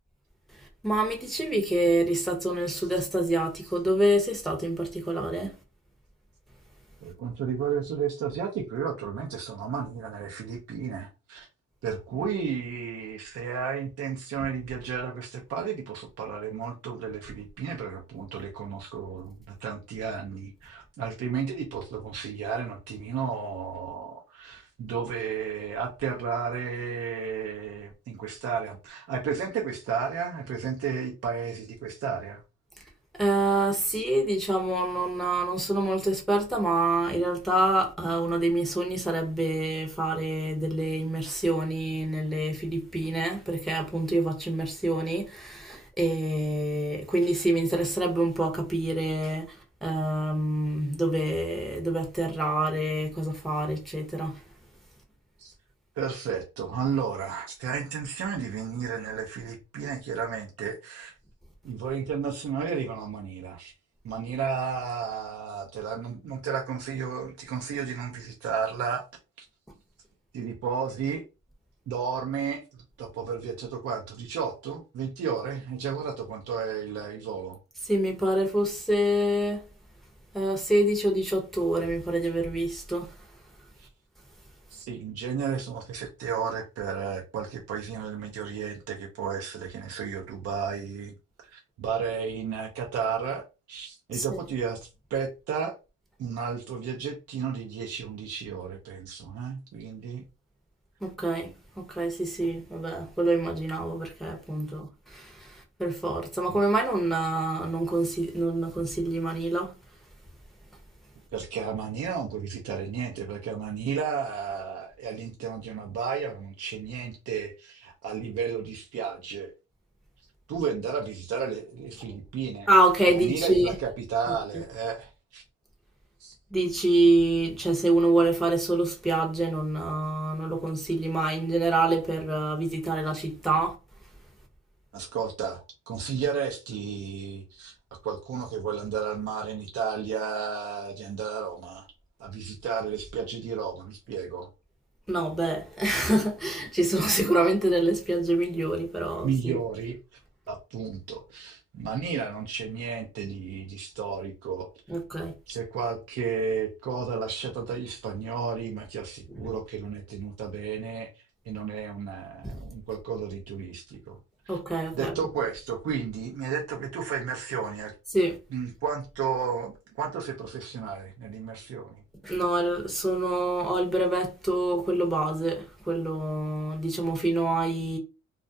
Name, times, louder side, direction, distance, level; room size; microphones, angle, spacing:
voice 1, 0.6-5.5 33.1-54.4 77.9-79.6 80.3-83.1 94.1-94.4 101.0-109.8 122.0-122.2 122.7-123.7 126.5-133.8 145.1-149.6 154.9-155.3 159.4-159.6 162.4-162.6 164.5-165.1 168.1-168.4 172.2-178.0, right 1 dB, ahead, 0.7 m, -26 dB
voice 2, 7.0-11.5 11.8-32.4 33.9-34.0 55.4-55.5 56.0-61.1 61.6-63.7 64.0-69.0 70.3-71.2 71.9-77.6 83.8-83.9 84.7-91.1 91.5-95.8 96.2-100.2 106.5-106.6 111.3-119.5 120.5-122.7 123.1-125.4 126.2-126.4 134.9-137.8 138.0-141.9 142.2-144.5 149.2-150.2 150.5-154.7 155.5-161.1 161.5-164.2 164.5-164.6 164.9-167.9 168.5-172.0, right 7 dB, 55° right, 0.6 m, -33 dB
2.3 x 2.1 x 2.6 m
cardioid pair, 90°, 30 cm